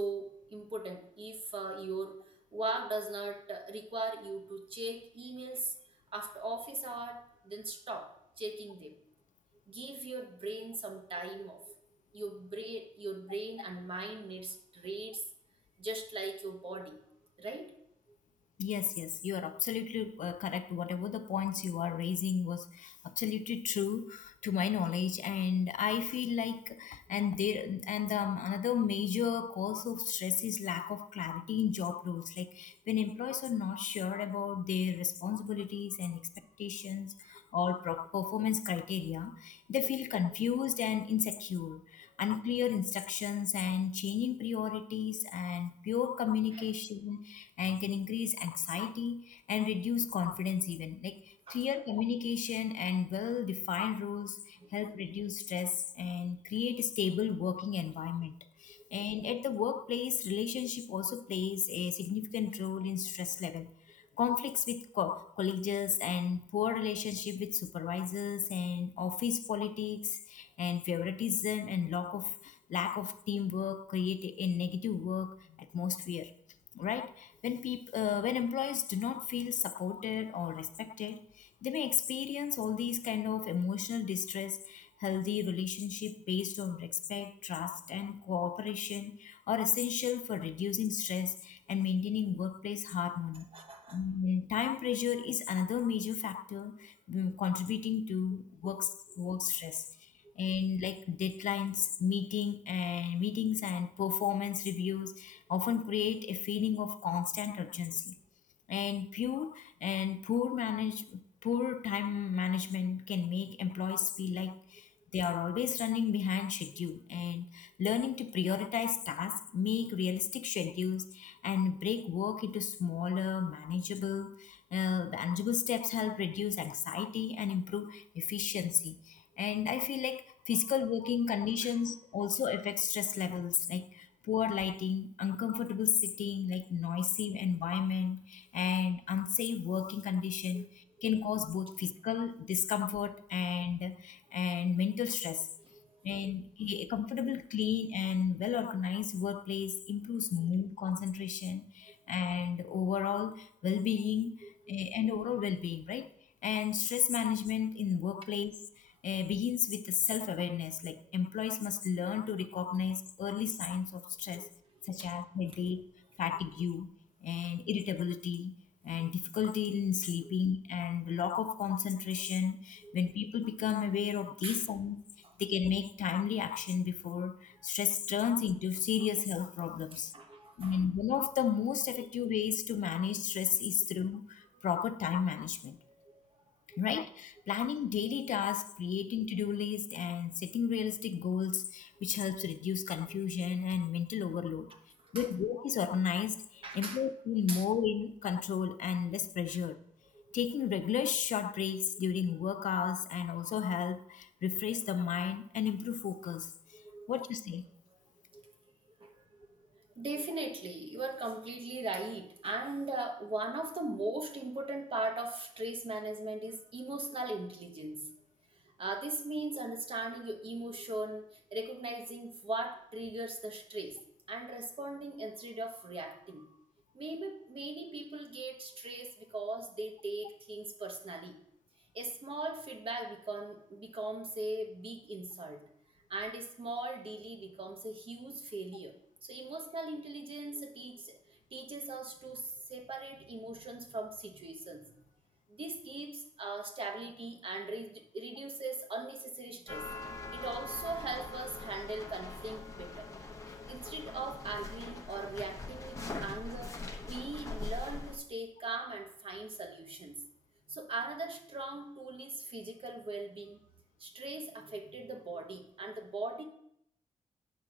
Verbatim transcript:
important. If uh, your work does not uh, require you to check emails after office hour, then stop checking them. Give your brain some time off. Your brain your brain and mind needs rest, just like your body, right? Yes, yes, you are absolutely uh, correct. Whatever the points you are raising was absolutely true to my knowledge, and I feel like, and there, and um, another major cause of stress is lack of clarity in job roles. Like when employees are not sure about their responsibilities and expectations or pro- performance criteria, they feel confused and insecure. Unclear instructions and changing priorities and pure communication and can increase anxiety and reduce confidence even. Like clear communication and well defined rules help reduce stress and create a stable working environment. And at the workplace, relationship also plays a significant role in stress level. Conflicts with co- colleagues and poor relationship with supervisors and office politics and favoritism and lack of lack of teamwork create a negative work atmosphere, right? When people uh, when employees do not feel supported or respected, they may experience all these kind of emotional distress. Healthy relationship based on respect, trust and cooperation are essential for reducing stress and maintaining workplace harmony. Mm, time pressure is another major factor mm, contributing to work, work stress. And like deadlines, meeting and meetings and performance reviews often create a feeling of constant urgency. And pure and poor manage poor time management can make employees feel like they are always running behind schedule. And learning to prioritize tasks, make realistic schedules and break work into smaller manageable uh, manageable steps help reduce anxiety and improve efficiency. And I feel like physical working conditions also affect stress levels, like poor lighting, uncomfortable sitting, like noisy environment and unsafe working condition can cause both physical discomfort and and mental stress. And a comfortable, clean, and well organized workplace improves mood, concentration, and overall well being. And overall well being, right? And stress management in workplace uh, begins with self awareness. Like employees must learn to recognize early signs of stress, such as headache, fatigue, and irritability, and difficulty in sleeping, and lack of concentration. When people become aware of these signs, they can make timely action before stress turns into serious health problems. And one of the most effective ways to manage stress is through proper time management, right? Planning daily tasks, creating to-do list and setting realistic goals, which helps reduce confusion and mental overload. When work is organized, employees feel more in control and less pressured. Taking regular short breaks during work hours and also help refresh the mind and improve focus. What you say? Definitely, you are completely right. And uh, one of the most important part of stress management is emotional intelligence. Uh, this means understanding your emotion, recognizing what triggers the stress, and responding instead of reacting. Maybe many people get stressed because they take things personally. A small feedback become, becomes a big insult, and a small delay becomes a huge failure. So, emotional intelligence teach, teaches us to separate emotions from situations. This gives uh, stability and re- reduces unnecessary stress. It also helps us handle conflict better. Instead of arguing or reacting with anger, we learn to stay calm and find solutions. So, another strong tool is physical well being. Stress affected the body, and the body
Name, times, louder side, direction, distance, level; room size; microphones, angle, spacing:
voice 1, 0.0-5.7 6.1-9.0 9.7-11.7 12.1-15.2 15.8-17.0 17.4-17.7 37.2-37.4 46.5-46.7 51.5-51.6 54.6-54.7 58.7-58.8 93.5-94.0 98.7-98.8 99.2-99.3 100.2-100.3 131.6-131.8 140.5-140.7 145.6-146.3 154.7-154.8 164.3-164.5 165.0-165.1 170.2-170.3 172.8-173.0 174.4-174.6 175.2-175.3 179.9-180.8 183.8-183.9 185.8-186.2 186.7-186.8 188.9-189.0 195.0-195.3 196.6-197.0 197.5-197.6 199.5-199.6 200.1-200.2 206.7-207.1 207.9-208.0 208.3-208.5 209.0-209.5 209.9-218.1 218.5-224.0 224.3-226.5 226.9-231.4 231.9-235.7 236.1-238.9 239.2-245.0 245.5-249.8 250.3-253.1 253.7-260.2 260.7-263.6 264.0-266.4, right 2 dB, 45° right, 1.1 m, -40 dB
voice 2, 18.6-36.3 36.6-58.3 58.6-76.3 76.7-93.5 93.9-99.8 100.4-108.1 108.7-145.5 146.0-156.1 156.4-158.6 159.0-164.5 164.9-165.8 166.2-166.9 167.2-168.5 168.8-175.0 175.4-180.1 180.6-185.8 186.8-194.7 195.1-199.8 200.3-206.5 207.1-207.7, left 8 dB, 80° left, 0.5 m, -33 dB
sound 1, 249.7-258.2, left 3 dB, 25° left, 0.8 m, -42 dB
9.1 x 3.7 x 6.1 m
wide cardioid pair, 130°, 13 cm